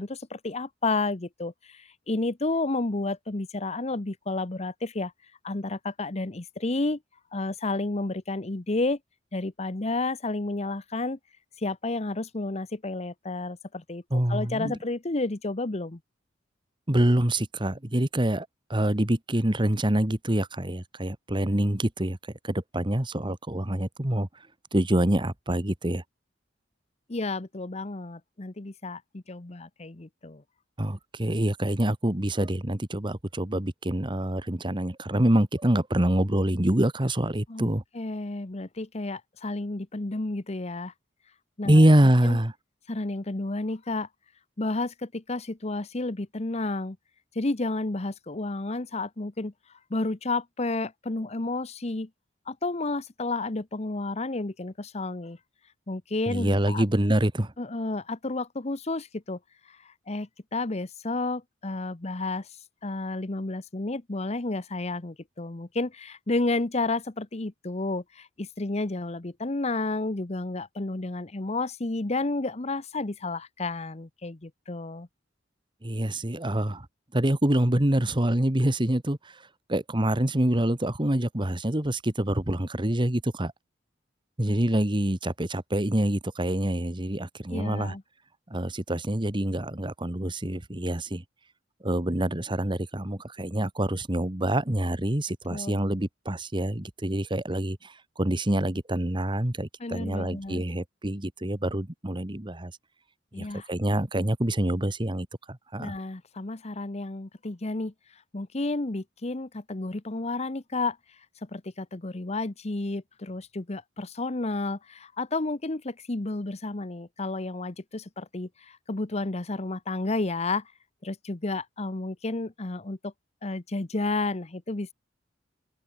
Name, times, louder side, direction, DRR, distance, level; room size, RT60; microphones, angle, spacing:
voice 1, 0.0-5.1 5.4-7.0 7.3-9.0 9.3-11.2 11.6-14.0 14.3-16.0 27.1-30.4 37.5-37.7 37.9-40.9 41.6-41.8 42.2-42.4 42.9-44.1 44.6-47.0 47.3-49.5 49.9-52.1 52.5-55.4 55.9-56.8 57.6-59.4 59.7-59.8 60.1-62.5 62.8-75.1 87.5-88.0 95.5-95.8 99.8-100.6 103.3-103.7 105.8-107.9 108.3-111.0 111.5-120.6 121.0-123.1 123.4-124.9, left 2 dB, 35° left, 0.9 m, -31 dB
voice 2, 14.1-14.8 16.9-22.2 22.4-24.3 24.7-26.0 30.8-37.8 41.7-42.5 56.3-57.5 75.8-76.9 77.1-83.5 84.4-87.9 88.5-91.2 91.8-102.7 103.3-105.9, right 1 dB, 25° right, 1.6 m, -26 dB
open air
head